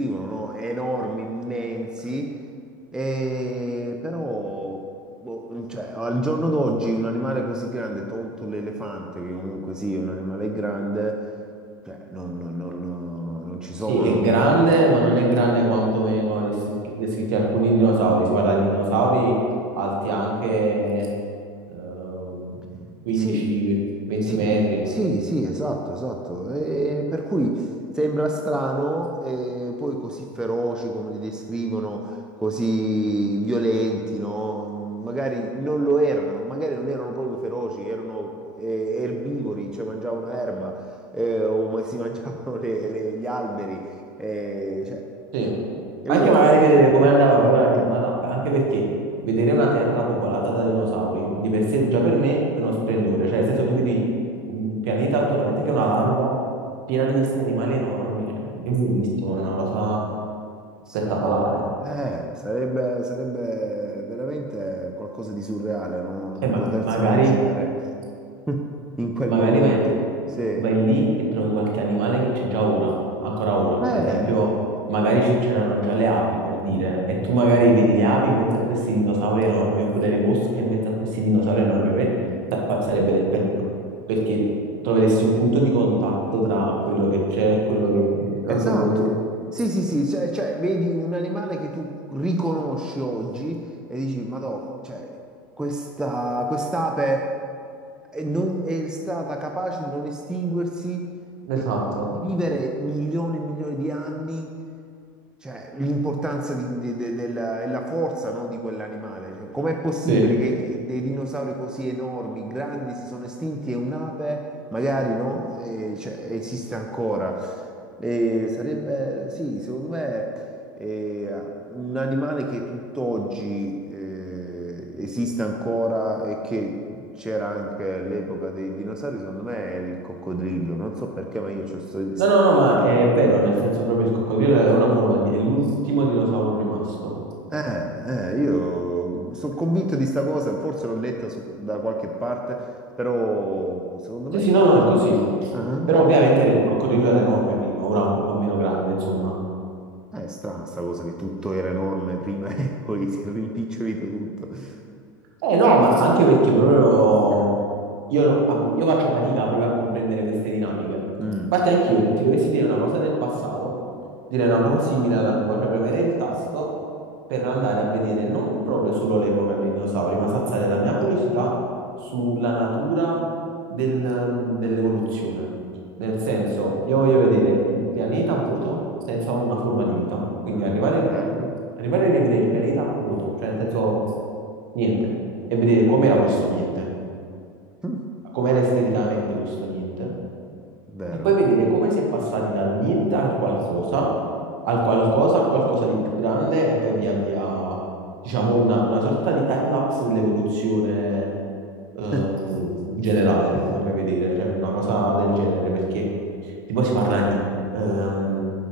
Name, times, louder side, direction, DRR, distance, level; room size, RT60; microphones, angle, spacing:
voice 1, 0.0-2.3 2.9-4.8 5.2-11.3 11.9-14.4 23.1-23.5 24.2-27.7 27.9-38.3 38.6-40.8 41.1-45.0 46.0-46.4 60.9-61.3 61.8-67.7 68.5-68.6 69.0-70.0 70.2-70.7 73.8-74.3 88.5-89.1 89.5-93.6 93.9-95.2 95.6-97.3 98.1-101.1 101.9-104.5 105.4-114.5 114.7-117.7 118.0-120.3 120.8-132.2 137.5-142.7 143.0-144.5 145.5-146.0 150.1-154.8 161.2-161.5 180.5-181.5 187.8-188.1 190.9-191.3 202.1-202.3 203.5-203.9, right 1 dB, 5° right, 2 dB, 0.8 m, -27 dB
voice 2, 13.9-16.6 16.8-19.3 19.8-21.1 21.7-22.6 23.1-23.8 24.1-24.8 45.3-45.5 46.1-48.8 49.2-54.0 54.5-56.3 56.9-60.0 60.9-61.6 66.4-67.3 69.3-69.8 70.6-72.9 73.2-74.5 74.9-82.1 82.7-83.4 84.1-84.4 84.8-89.1 101.4-102.1 110.1-110.3 132.2-137.1 144.3-145.2 145.9-149.3 155.4-157.5 158.1-161.0 161.5-163.7 164.3-166.7 167.3-171.5 172.0-173.2 173.7-175.5 176.0-178.8 179.1-181.1 181.8-184.0 184.7-185.1 185.5-186.9 188.3-190.1 191.2-194.1 194.6-197.8 198.2-201.3 201.9-206.0 206.7-207.4 207.7-208.4, right 2 dB, 60° right, -1 dB, 1.9 m, -21 dB
10.5 x 7.7 x 3.4 m, 2.3 s
figure-of-eight pair, 75°, 11 cm